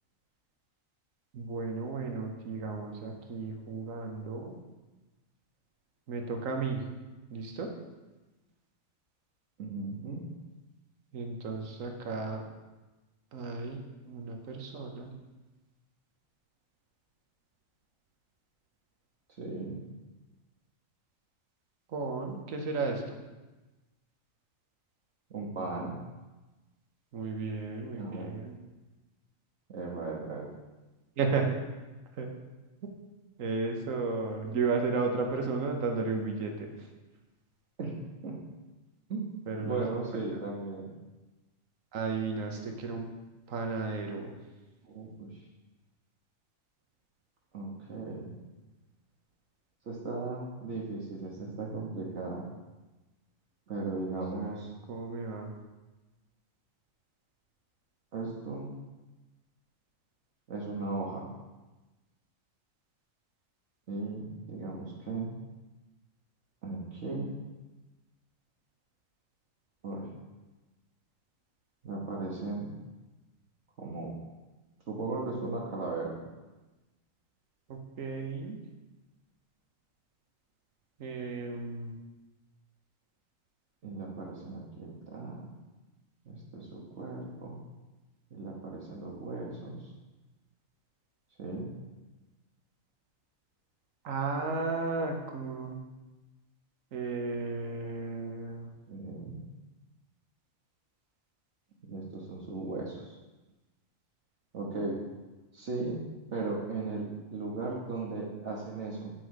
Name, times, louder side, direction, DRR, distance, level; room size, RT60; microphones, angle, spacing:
voice 1, 1.3-4.6 6.1-6.8 7.3-7.7 11.1-12.4 13.3-15.1 21.9-23.2 27.1-28.6 31.2-31.6 32.2-32.3 33.4-36.9 39.5-39.8 41.9-43.1 43.5-44.3 54.4-54.5 54.9-55.5 77.7-78.6 81.0-82.0 94.0-95.8 96.9-98.7, right 4 dB, 85° right, 3 dB, 1.4 m, -34 dB
voice 2, 9.6-10.3 19.4-19.8 25.3-26.0 27.9-28.3 29.7-30.5 37.8-37.9 38.2-38.3 39.1-39.3 39.6-40.9 44.8-45.5 47.5-48.3 49.8-52.5 53.7-54.7 58.1-58.7 60.5-61.3 63.9-65.3 66.6-67.3 69.8-70.1 71.8-72.7 73.8-74.1 74.9-76.2 83.8-85.5 86.3-87.6 88.3-89.9 91.4-91.7 98.9-99.5 101.8-103.1 104.5-105.0 105.5-109.1, right 3 dB, 65° right, -3 dB, 1.3 m, -37 dB
6.1 x 4.8 x 6.3 m, 1.1 s
omnidirectional pair, 1.3 m